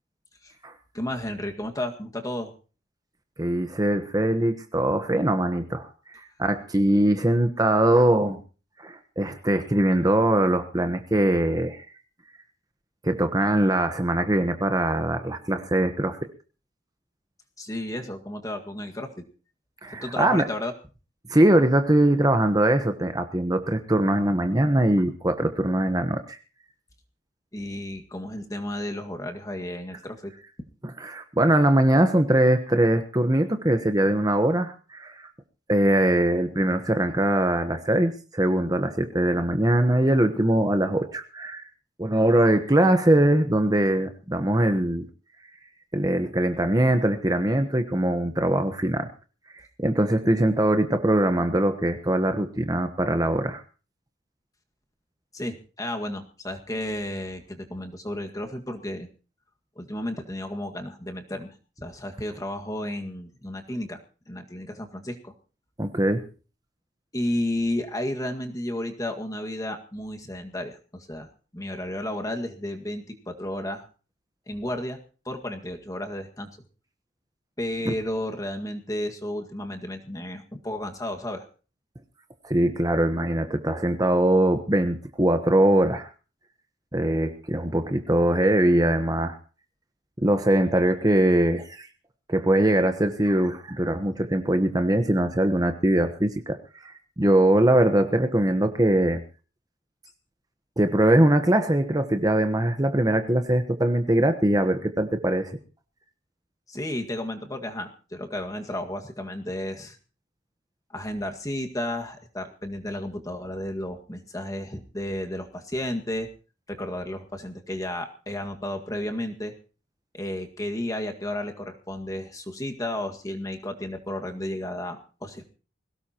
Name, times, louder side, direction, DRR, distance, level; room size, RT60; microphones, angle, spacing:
voice 1, 0.9-2.5 17.6-19.3 19.9-20.7 27.5-30.3 55.3-59.1 59.8-61.5 61.8-64.0 64.3-65.3 67.1-71.3 71.5-73.9 74.5-75.0 75.3-76.5 77.6-81.5 106.7-110.0 110.9-116.3 116.7-119.6 120.1-125.5, left 1 dB, 20° left, 4 dB, 1.9 m, -32 dB
voice 2, 3.4-8.4 8.8-11.8 13.0-16.2 19.8-20.5 21.3-26.4 31.0-35.3 35.7-41.6 42.0-45.1 45.9-49.1 49.8-53.6 65.8-66.2 82.4-86.1 86.9-89.4 90.2-91.9 92.3-96.9 97.2-99.2 100.8-105.5, right 1 dB, 20° right, 7 dB, 1.1 m, -22 dB
21.5 x 17.5 x 3.0 m, 0.36 s
head